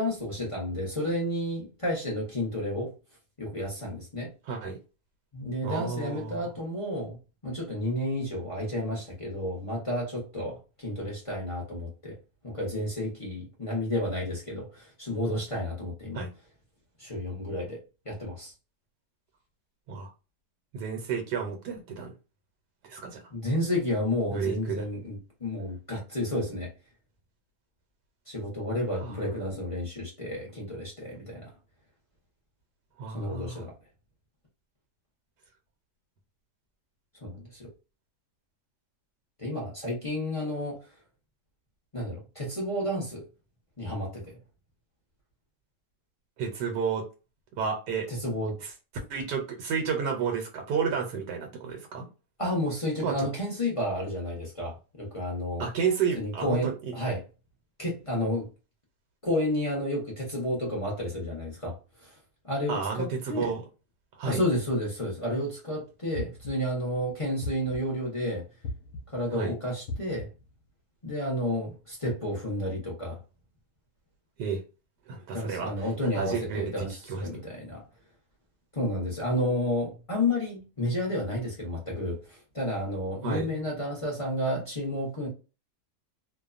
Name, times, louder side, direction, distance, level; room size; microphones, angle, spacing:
voice 1, 0.0-2.9 3.4-4.3 5.3-7.2 7.4-12.2 12.4-16.2 17.0-17.8 18.0-18.5 23.3-26.7 28.3-31.5 33.1-33.7 37.2-37.7 39.4-40.8 41.9-43.2 43.8-44.3 48.1-48.6 52.4-55.7 56.1-57.2 57.8-58.5 59.2-62.1 62.4-63.5 64.2-68.4 69.1-70.3 71.0-73.2 75.3-77.8 78.7-85.3, left 1 dB, 30° left, 0.6 m, -31 dB
voice 2, 4.4-4.8 5.6-6.5 16.1-16.3 19.9-20.1 20.7-22.1 22.9-23.2 24.3-24.8 29.0-29.2 33.0-33.6 46.4-47.0 47.6-48.1 48.6-48.7 49.1-52.1 53.0-53.3 55.6-56.9 62.7-63.6 64.2-64.4 69.3-69.5 74.4-74.6 75.1-75.9 76.1-77.3 83.2-83.4, right 6 dB, 80° right, 1.3 m, -31 dB
sound 1, 66.1-66.8 67.4-68.1 68.6-69.3 69.9-70.5, left 2 dB, 65° left, 1.0 m, -38 dB
2.8 x 2.2 x 2.4 m
omnidirectional pair, 1.8 m